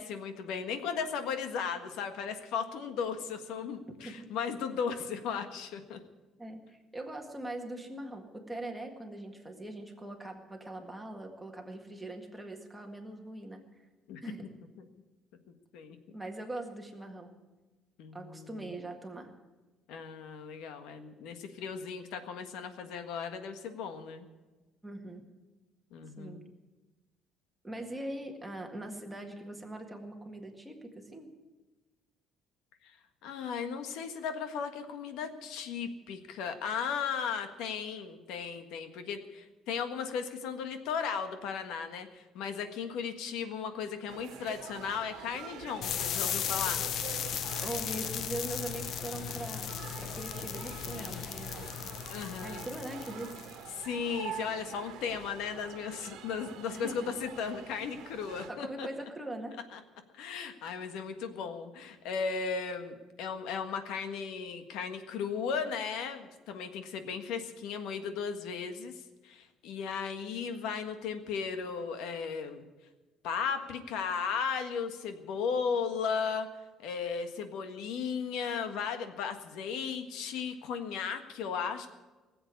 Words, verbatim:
muito bem, nem quando é saborizado, sabe? Parece que falta um doce, eu sou mais do doce, eu acho. É, eu gosto mais do chimarrão. O tereré, quando a gente fazia, a gente colocava aquela bala, colocava refrigerante para ver se ficava menos ruim, né? Sim. Mas eu gosto do chimarrão. Uhum. Acostumei já a tomar. Ah, legal. É, nesse friozinho que tá começando a fazer agora, deve ser bom, né? Uhum. Uhum. Sim. Mas e aí, ah, na cidade que você mora, tem alguma comida típica, assim? Ai, não sei se dá pra falar que é comida típica. Ah, tem, tem, tem. Porque tem algumas coisas que são do litoral do Paraná, né? Mas aqui em Curitiba, uma coisa que é muito tradicional é carne de onça. Já ouviu falar? Ouvi, esses dias meus amigos foram pra, pra Curitiba, eles comeram. Uhum. Carne crua, né? Que disse. Sim, você olha, só um tema, né, das, minhas, das, das coisas que eu tô citando, carne crua. Só comer coisa crua, né? Ai, mas é muito bom. É, é, é uma carne, carne crua, né? Também tem que ser bem fresquinha, moída duas vezes. E aí vai no tempero é, páprica, alho, cebola, é, cebolinha, várias, azeite, conhaque, eu acho.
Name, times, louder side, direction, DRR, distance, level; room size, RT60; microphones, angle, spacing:
voice 1, 0.0-6.0 14.1-14.2 15.7-16.0 18.0-18.7 19.9-24.3 25.9-26.4 32.8-33.0 33.2-46.8 51.0-51.2 52.1-52.6 53.7-58.9 59.7-59.8 60.1-72.7 73.2-76.5 76.8-81.9, left 6 dB, 80° left, 8 dB, 1.6 m, -36 dB
voice 2, 6.4-13.9 14.2-14.5 16.1-17.3 18.1-19.3 24.8-25.2 26.2-26.4 27.6-31.3 47.6-51.9 52.4-53.4 56.7-57.1 58.5-59.6, right 1 dB, 5° right, 2 dB, 1.8 m, -41 dB
Mall Ambience, 44.1-58.5, right 9 dB, 70° right, 1.5 m, -46 dB
sound 1, 45.8-53.7, left 9 dB, 50° left, 0.6 m, -36 dB
18.5 x 7.9 x 9.6 m, 1.2 s
cardioid pair, 165°, 0 cm